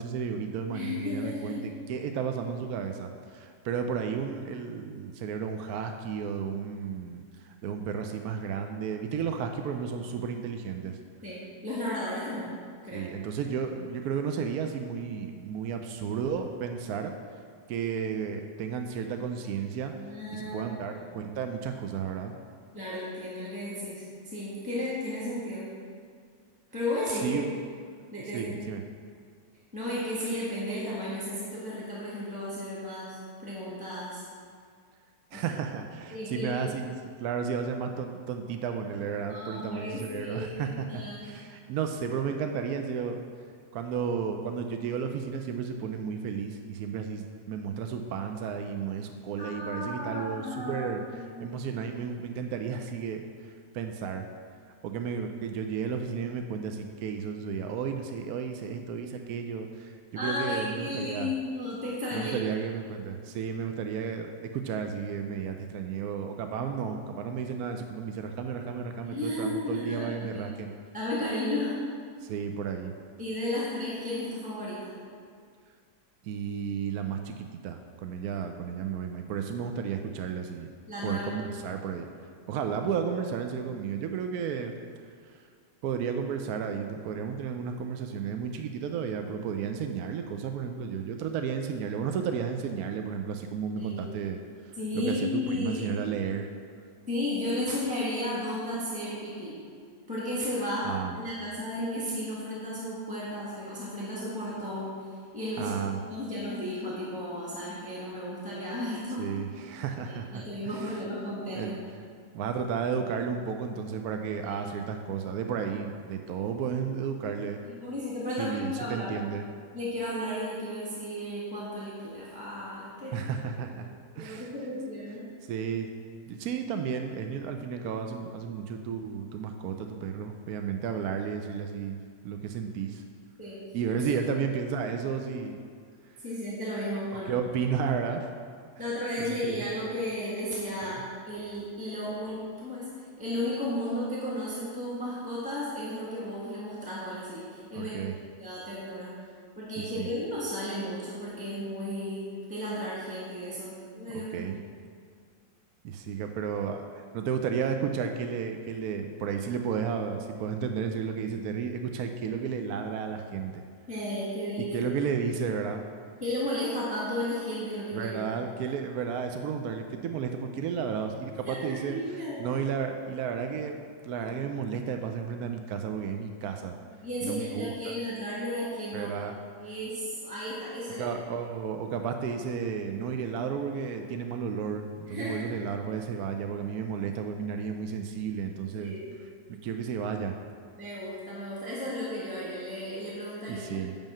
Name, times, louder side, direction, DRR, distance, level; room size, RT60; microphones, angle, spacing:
voice 1, 0.0-11.0 12.9-17.1 17.7-19.9 20.3-22.3 27.2-27.5 28.3-28.8 35.3-36.9 37.2-43.2 43.7-54.3 54.8-61.3 62.1-70.7 72.2-72.9 76.2-80.7 81.0-82.1 82.5-84.7 85.3-85.4 85.8-94.4 94.9-96.5 100.8-101.2 105.6-106.0 109.2-111.0 111.6-111.7 112.3-117.6 118.4-119.5 123.1-123.9 124.2-124.5 125.5-125.9 126.3-132.0 132.2-133.0 133.7-135.6 137.3-138.3 139.2-139.7 140.8-140.9 147.7-148.2 149.8-150.1 154.1-154.6 155.8-163.6 164.6-165.8 167.9-172.0 172.4-173.8 174.0-176.8 177.2-178.0 178.9-179.4 181.0-188.9 189.6-190.4 193.5-194.0, right 7 dB, 70° right, 5 dB, 0.9 m, -33 dB
voice 2, 0.7-1.6 11.2-12.6 12.8-13.1 19.9-21.2 22.7-25.7 26.7-27.4 28.1-28.6 29.7-34.2 35.3-35.5 36.1-36.6 39.3-41.2 49.4-51.4 60.1-62.3 69.0-70.4 70.9-71.8 73.2-74.9 80.9-81.3 93.7-94.1 94.7-95.9 97.1-99.6 100.1-104.9 105.3-105.7 106.1-109.2 110.1-111.7 114.4-114.6 117.6-119.2 119.7-123.1 124.1-125.3 133.4-133.6 134.1-134.2 136.2-137.4 138.8-142.9 143.2-147.9 148.4-149.1 149.6-154.5 163.9-164.7 166.2-168.3 171.4-172.5 176.8-179.1 179.6-181.1 185.1-185.5 188.7-189.1 190.8-193.8, left 1 dB, 5° right, -8 dB, 1.5 m, -34 dB
10.5 x 3.7 x 7.2 m, 2.1 s
omnidirectional pair, 1.9 m